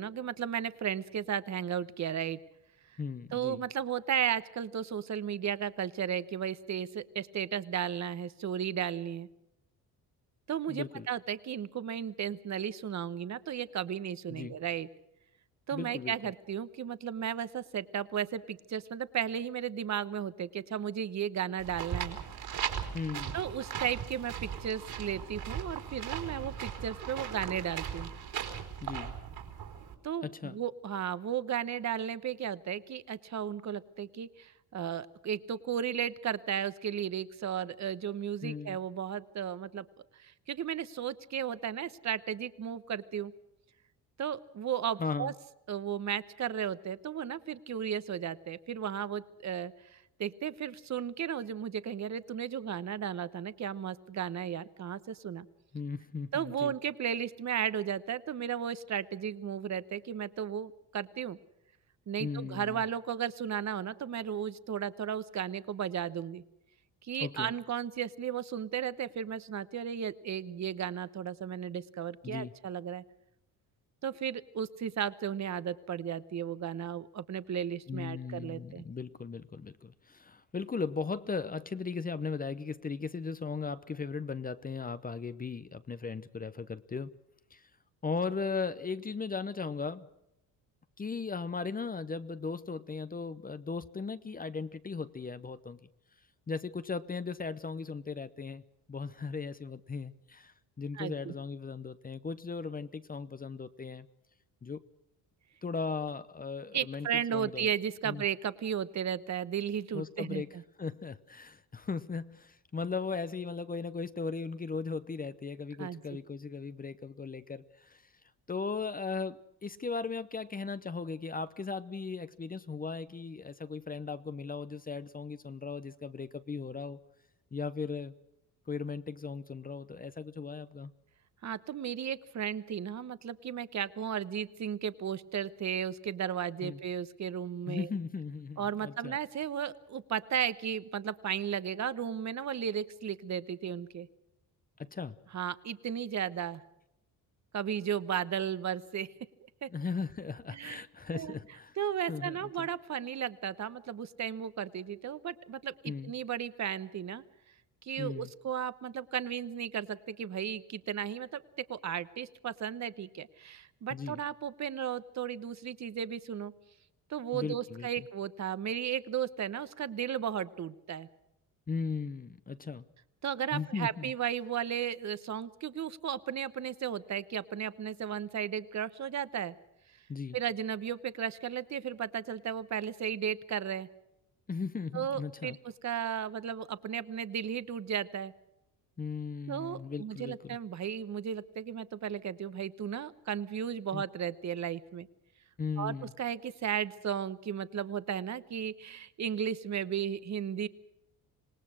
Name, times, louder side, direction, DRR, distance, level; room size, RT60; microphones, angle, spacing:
voice 1, 0.0-2.4 3.3-9.3 10.5-14.9 15.7-22.2 23.3-28.1 30.0-39.8 40.2-43.3 44.2-45.3 45.7-55.5 56.3-61.4 62.1-66.4 67.0-73.0 74.0-78.8 101.0-101.3 106.7-110.6 115.8-116.0 131.4-137.9 138.6-144.1 145.3-146.6 147.5-149.1 149.6-149.7 150.5-150.8 151.1-151.4 151.8-157.2 157.8-161.4 161.7-166.5 167.1-171.1 173.2-179.5 180.3-183.9 184.9-185.6 185.8-188.3 189.5-195.1 195.8-200.7, right 9 dB, 45° right, 15 dB, 1.1 m, -35 dB
voice 2, 3.0-3.6 10.7-11.1 14.3-14.5 15.7-16.2 22.9-23.4 28.8-29.2 30.2-30.6 38.4-38.8 45.0-45.3 55.7-56.7 62.2-62.8 67.2-67.5 72.2-72.5 77.9-87.1 87.5-87.7 88.0-90.1 91.0-95.9 96.5-98.6 98.9-104.1 104.6-104.8 105.6-107.7 108.0-108.2 109.9-118.0 118.5-127.0 127.5-128.1 128.7-130.9 136.6-136.8 137.7-139.2 144.8-145.2 149.7-151.8 152.1-152.7 155.8-156.1 158.0-158.3 163.9-164.2 167.3-168.1 171.7-172.8 173.5-174.1 180.1-180.4 184.5-185.6 189.0-190.6 193.9-194.0 195.6-196.1, left 5 dB, 20° left, 14 dB, 0.8 m, -37 dB
sound 1, 21.6-29.9, right 8 dB, 65° right, 4.0 m, -38 dB
26.0 x 19.0 x 6.4 m, 0.83 s
cardioid pair, 105°, 39 cm